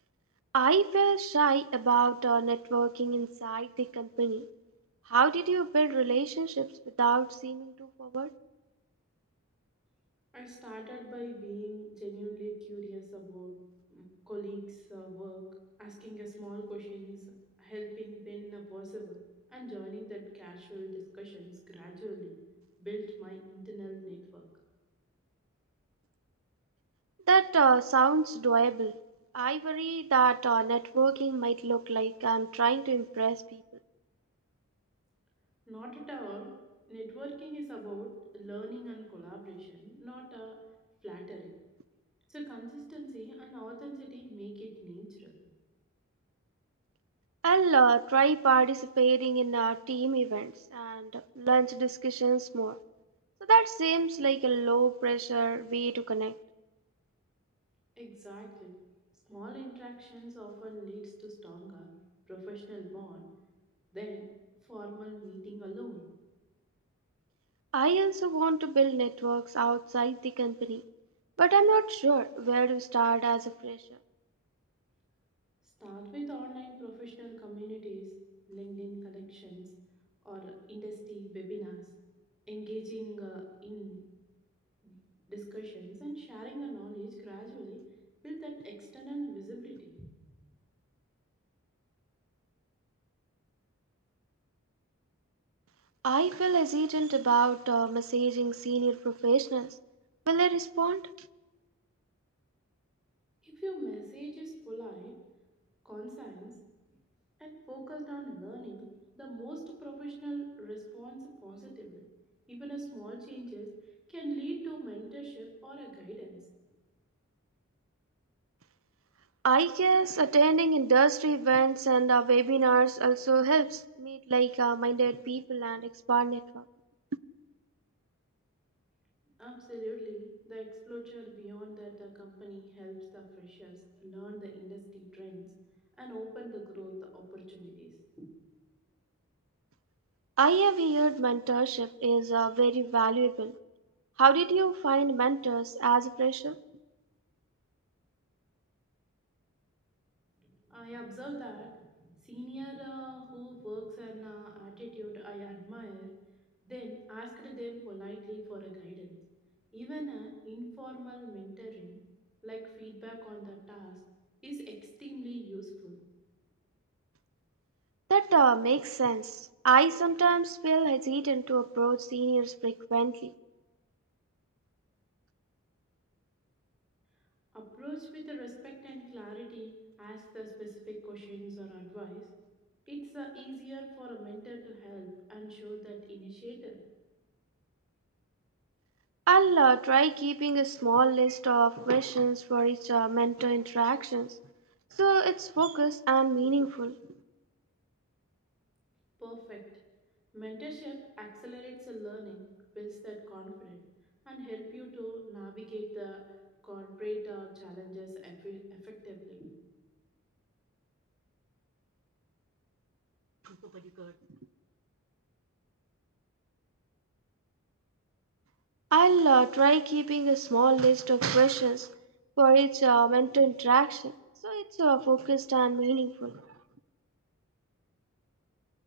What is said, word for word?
I felt shy about uh, networking inside the company. How did you build relationships without seeming too forward? I started by being genuinely curious about mm, colleagues' uh, work, asking a small questions, helping when uh, possible, and joining that casual discussions gradually built my internal network. That uh, sounds doable. I worry that uh, networking might look like I'm trying to impress people. Not at all. Networking is about learning and collaboration, not a flattery. So consistency and authenticity make it natural. I'll uh, try participating in uh, team events and lunch discussions more. So that seems like a low pressure way to connect. Exactly. Small interactions often leads to stronger professional bond than formal meeting alone. I also want to build networks outside the company, but I'm not sure where to start as a fresher. Start with online professional communities, LinkedIn collections, or industry webinars. Engaging uh, in discussions and sharing the knowledge gradually build that external visibility. I feel hesitant about uh, messaging senior professionals. Will they respond? If your message is polite, concise, and focused on learning, the most professional responds positively. Even a small changes can lead to mentorship or a guidance. I guess attending industry events and uh, webinars also helps meet like uh, minded people and expand network. Absolutely, the exposure beyond that the company helps the freshers learn the industry trends and open the growth opportunities. I have heard mentorship is uh, very valuable. How did you find mentors as a fresher? I observe that senior uh, who works an uh, attitude I admire, then asked them politely for a guidance. Even a informal mentoring, like feedback on the task, is extremely useful. That uh, makes sense. I sometimes feel hesitant to approach seniors frequently. Approach with respect and clarity, ask the specific questions or advice. It's uh, easier for a mentor to help and show that initiative. I'll uh, try keeping a small list of questions for each uh, mentor interactions so it's focused and meaningful. Perfect. Mentorship accelerates the learning, builds that confidence, and help you to navigate the corporate uh, challenges effi- effectively. I'll uh, try keeping a small list of questions for each uh, mentor interaction so it's uh, focused and meaningful.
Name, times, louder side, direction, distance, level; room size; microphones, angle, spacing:
voice 1, 0.5-4.4 5.1-6.7 7.0-8.3 27.3-29.0 29.3-33.6 47.4-52.8 53.5-56.4 67.7-70.8 71.4-73.8 96.0-99.7 100.3-101.0 119.4-126.6 140.4-143.5 144.2-146.6 168.1-169.3 169.6-173.3 189.3-194.3 195.0-197.0 214.0-214.1 218.9-221.9 222.4-224.1 224.4-226.3, right 5 dB, 75° right, 0.9 m, -25 dB
voice 2, 10.3-13.6 13.9-15.5 15.8-17.2 17.6-19.2 19.5-22.4 22.8-24.4 35.7-36.5 36.9-40.6 41.0-41.5 42.3-45.4 58.0-58.8 59.3-61.9 62.3-63.3 63.9-64.3 64.6-66.1 75.8-78.1 78.5-79.7 80.2-81.9 82.5-84.0 84.8-85.0 85.3-87.8 88.2-90.1 103.4-105.2 105.8-106.5 107.4-108.9 109.1-112.1 112.5-113.7 114.1-116.4 129.4-135.5 136.0-138.3 150.4-156.1 156.6-159.2 159.7-162.0 162.4-164.0 164.4-166.0 177.5-179.7 180.0-182.3 182.9-186.8 199.2-199.7 200.3-202.5 202.7-203.8 204.3-206.2 206.6-209.5, right 1 dB, 5° right, 7.1 m, -43 dB
27.0 x 18.0 x 8.3 m
head